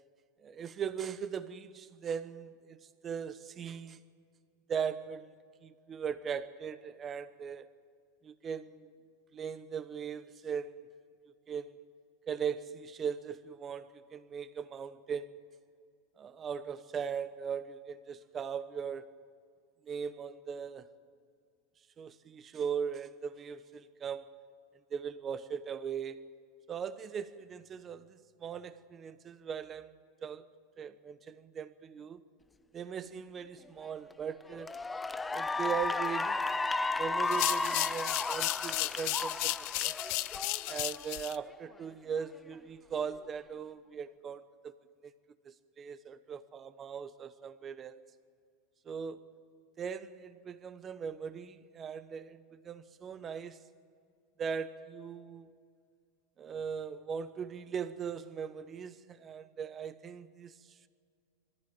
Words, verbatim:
If you're going to the beach, then it's the sea that will keep you attracted, and uh, you can play in the waves, and you can collect seashells if you want. You can make a mountain uh, out of sand, or you can just carve your name on the shore, seashore, and the waves will come and they will wash it away. So all these experiences, all these small experiences, while I'm talk, t- mentioning them to you, they may seem very small, but uh, they are really memorable when once you return from the picnic. And uh, after two years, you recall that, oh, we had gone to the picnic to this place or to a farmhouse or somewhere else. So then it becomes a memory, and it becomes so nice that you uh, want to relive those memories. And uh, I think these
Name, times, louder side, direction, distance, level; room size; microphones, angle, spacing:
voice 1, 0.4-4.0 4.7-7.7 8.2-8.9 9.3-10.8 11.5-11.8 12.3-15.4 16.2-19.1 19.9-20.9 22.0-24.3 24.9-26.2 26.7-29.9 30.2-30.5 30.8-32.2 32.7-34.8 35.3-36.7 37.0-39.9 40.7-44.7 45.0-45.1 45.4-48.0 48.9-49.3 49.8-53.6 54.4-55.5 56.4-60.5, right 7 dB, 30° right, 1.0 m, -39 dB
Cheering / Applause, 33.8-34.1 34.6-41.1, left 3 dB, 10° left, 0.5 m, -34 dB
sound 1, 37.2-41.4, left 19 dB, 60° left, 0.5 m, -34 dB
21.5 x 15.5 x 8.9 m
supercardioid pair, 120°, 0 cm